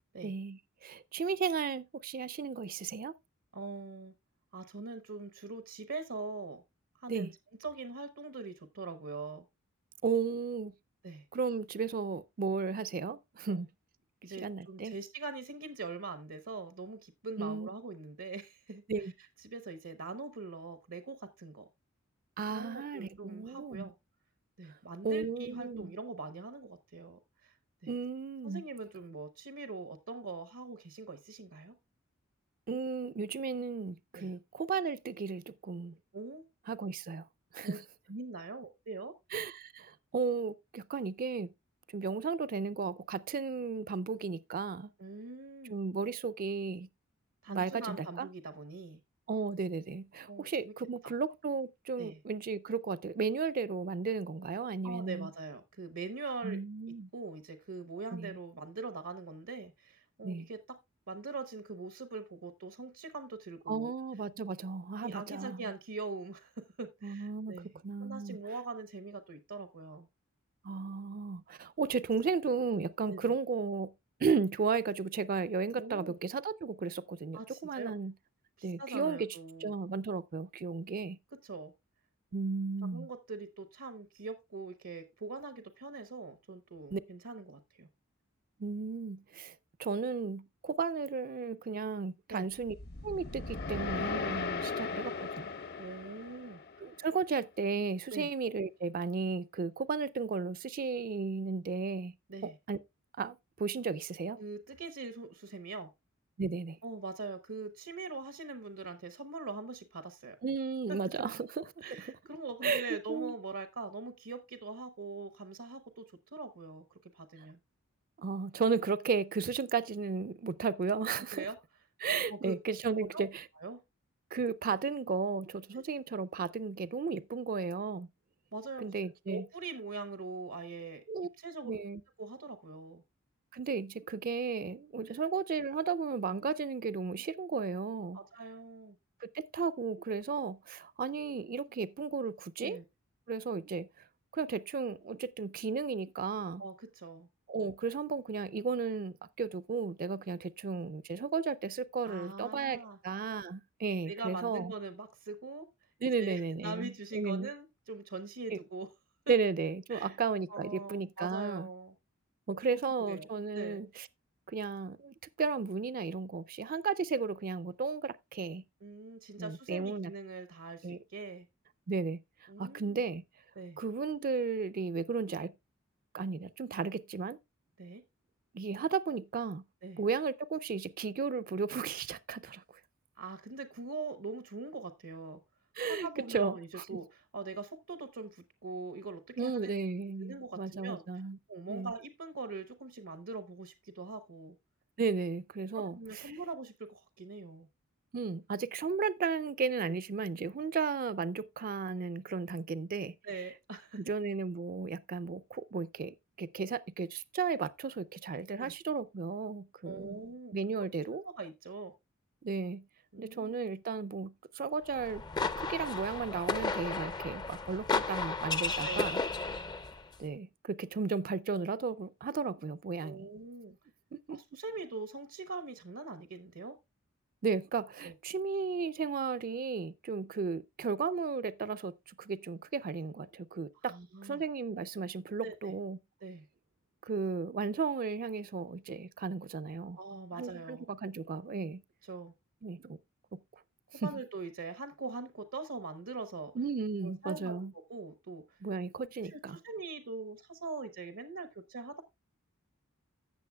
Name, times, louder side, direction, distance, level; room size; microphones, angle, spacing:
voice 1, 0.2-3.1 7.1-7.3 10.0-10.7 11.3-13.7 14.4-14.9 17.4-17.7 18.9-19.1 22.4-23.9 25.0-25.9 27.9-28.6 32.7-35.9 36.7-37.3 37.5-37.8 39.3-41.5 41.9-44.9 45.7-46.9 47.5-48.3 49.3-55.3 56.4-57.1 58.1-58.4 60.2-60.5 63.7-65.7 67.0-68.4 70.6-73.9 74.2-78.1 78.6-79.3 79.6-81.2 82.3-83.1 86.9-87.0 88.6-92.8 93.0-95.5 96.8-102.1 102.4-102.8 103.2-104.4 106.4-106.8 110.4-112.1 112.6-113.3 118.2-121.5 122.0-123.4 124.3-128.1 128.8-129.4 131.1-131.3 131.6-132.0 133.5-138.2 139.2-142.8 143.3-143.9 144.3-146.6 147.5-154.7 156.0-157.5 158.5-158.6 159.3-161.7 162.5-164.1 164.5-168.6 169.4-170.1 170.8-171.0 171.9-173.2 173.8-175.5 176.1-177.4 178.5-179.6 180.0-182.6 185.8-187.0 189.4-191.4 191.7-191.9 195.0-196.3 198.1-203.1 204.1-210.2 210.5-211.2 212.4-212.9 213.2-219.2 220.2-223.3 224.3-224.4 227.4-233.9 234.2-236.0 237.0-240.0 240.4-241.8 242.6-243.0 243.3-243.4 244.0-244.1 246.6-247.7 248.6-249.6, right 5 dB, 45° right, 0.4 m, -34 dB
voice 2, 3.5-4.1 4.5-6.6 7.0-7.3 7.6-9.4 11.0-11.2 13.5-13.6 14.2-19.1 19.4-21.7 22.5-23.9 24.6-27.6 27.8-27.9 28.4-31.8 34.1-34.3 36.1-36.4 37.6-37.8 38.1-39.2 45.0-45.7 47.4-49.0 50.3-50.7 51.0-51.1 52.0-52.2 54.8-56.6 57.1-60.8 61.1-63.9 65.0-67.7 68.0-70.1 73.1-73.3 75.7-76.2 77.3-77.9 78.6-79.8 81.4-81.7 82.9-87.9 92.3-92.5 95.8-96.6 98.1-98.3 102.3-102.5 104.4-105.9 106.8-110.4 110.9-111.0 111.8-116.0 116.3-116.8 117.1-117.6 121.2-121.6 122.3-122.6 123.0-123.2 123.6-123.8 125.7-125.8 128.5-131.0 131.4-131.7 132.2-133.0 138.1-139.0 142.6-142.8 146.6-147.3 152.0-153.0 154.1-155.7 156.2-158.9 159.3-159.4 159.9-160.2 160.5-162.0 162.7-163.3 163.5-163.9 168.8-171.5 172.5-173.0 173.6-173.8 177.8-178.0 179.8-180.0 183.2-185.4 186.0-189.7 190.2-191.0 191.5-194.5 195.7-197.7 203.2-204.0 208.6-208.7 209.8-210.5 211.2-211.9 213.1-213.5 218.8-219.1 223.0-223.7 224.3-226.8 228.0-228.1 233.9-234.4 235.4-235.8 236.2-236.5 240.0-240.9 242.1-242.3 243.9-246.5 247.0-247.6 247.9-248.6 249.2-252.0, right 4 dB, 75° right, 0.8 m, -42 dB
sound 1, 92.7-97.0, left 4 dB, 50° left, 0.8 m, -37 dB
sound 2, 214.9-220.0, left 4 dB, 20° left, 0.4 m, -34 dB
15.0 x 6.7 x 2.3 m
head